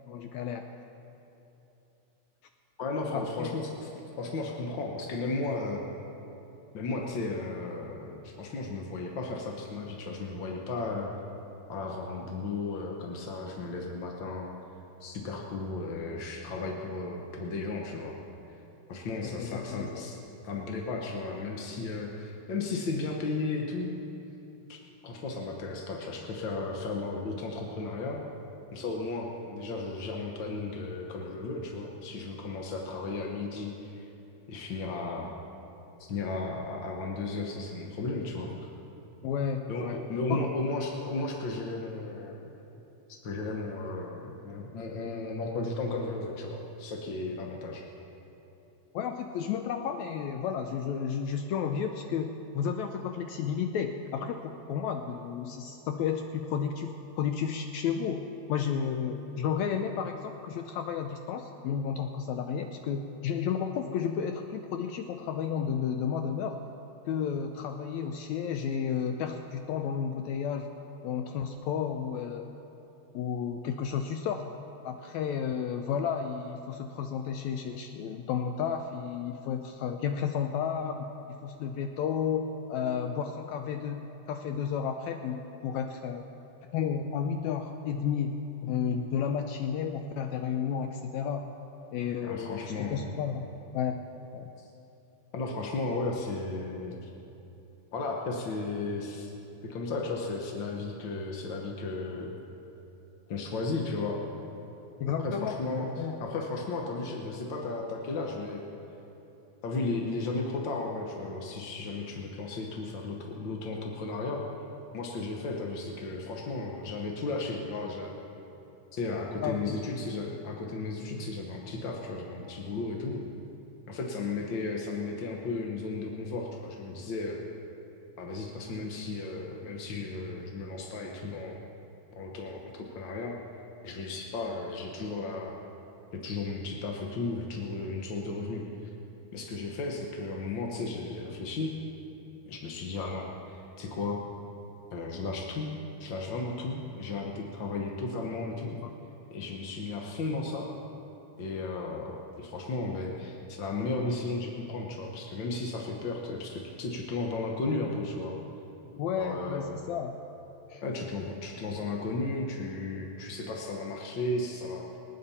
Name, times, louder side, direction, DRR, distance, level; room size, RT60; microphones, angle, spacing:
voice 1, 0.1-0.7 3.1-3.6 19.2-20.0 39.2-40.4 48.9-58.2 58.5-66.6 67.1-70.7 71.0-72.5 73.1-74.5 74.8-81.1 81.4-84.0 84.3-86.2 86.7-91.5 91.9-93.5 93.7-94.0 94.3-94.5 105.0-106.2 119.4-119.8 148.8-148.9 158.9-160.2 160.7-160.8, left 7 dB, 80° left, 6 dB, 1.8 m, -32 dB
voice 2, 2.8-3.9 4.2-5.9 6.7-11.1 11.7-14.5 15.0-18.2 18.9-20.2 20.4-23.9 24.7-24.8 25.0-28.2 28.7-34.1 34.5-35.3 36.0-38.7 39.7-42.5 43.2-47.8 92.2-93.1 95.3-97.1 97.9-99.3 99.6-102.3 103.3-104.2 105.2-108.6 109.6-114.4 114.9-118.1 118.9-123.2 123.9-127.4 128.2-131.6 132.2-133.4 133.8-135.5 136.1-138.9 139.3-141.7 142.5-144.2 144.9-145.7 146.0-148.8 149.3-150.7 151.4-158.3 159.2-159.7 160.8-165.0, left 3 dB, 60° left, 0 dB, 1.3 m, -34 dB
26.0 x 9.3 x 4.3 m, 3.0 s
omnidirectional pair, 3.6 m